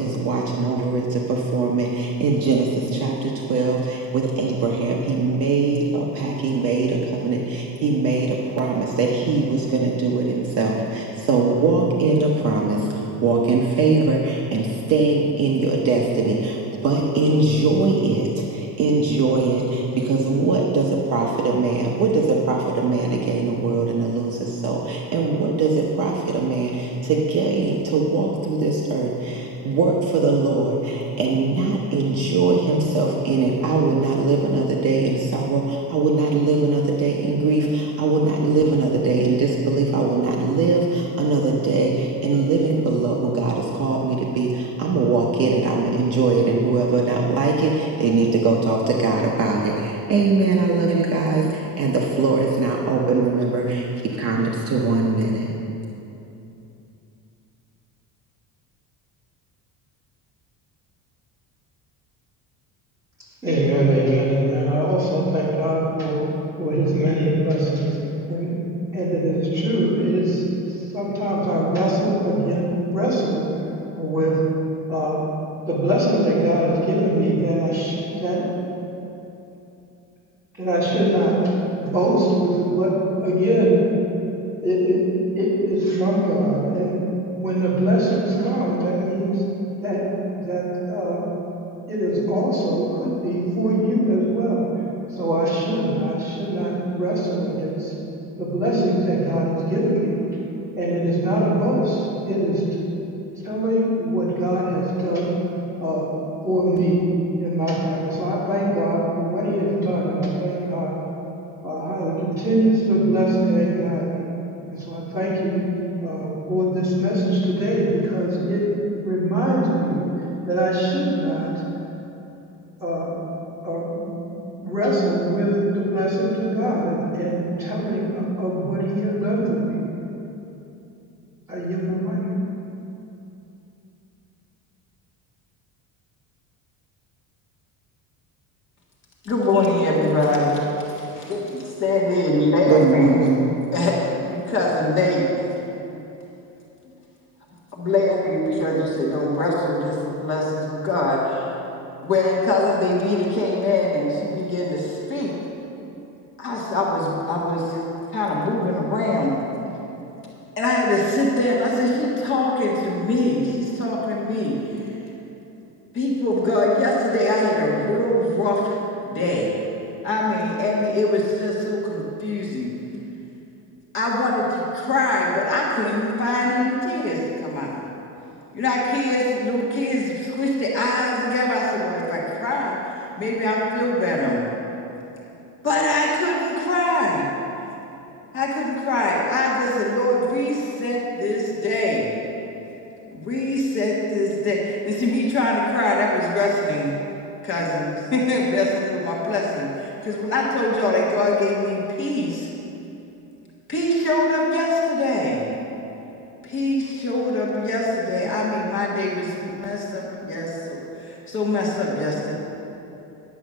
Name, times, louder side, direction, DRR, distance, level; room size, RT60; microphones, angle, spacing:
voice 1, 0.0-55.5 142.7-143.5, right 3 dB, 40° right, -1 dB, 0.8 m, -21 dB
voice 2, 63.4-66.3 66.6-68.0 68.3-68.5 68.9-73.5 73.9-74.4 74.9-75.2 75.7-78.5 80.6-83.8 84.6-85.1 85.4-87.0 87.4-89.4 89.8-90.1 90.3-91.3 91.9-94.7 95.1-97.9 98.4-100.2 100.8-102.8 103.4-105.4 105.8-106.1 106.4-107.1 107.4-110.9 111.6-114.2 114.7-115.6 116.0-120.1 120.4-121.5 122.8-123.1 123.6-124.1 124.6-129.8 131.5-132.2, right 1 dB, 10° right, -9 dB, 3.0 m, -22 dB
voice 3, 139.2-140.7 141.0-143.3 143.7-145.4 147.7-151.4 152.0-155.3 156.4-157.8 158.1-159.4 160.6-164.6 165.9-168.8 169.0-169.5 170.0-172.7 173.9-177.8 178.5-184.4 185.6-187.2 188.3-192.1 193.1-196.9 197.4-202.5 203.7-205.5 206.4-212.3, left 1 dB, 30° left, -3 dB, 1.4 m, -22 dB
10.5 x 7.8 x 6.3 m, 2.9 s
cardioid pair, 175°, 38 cm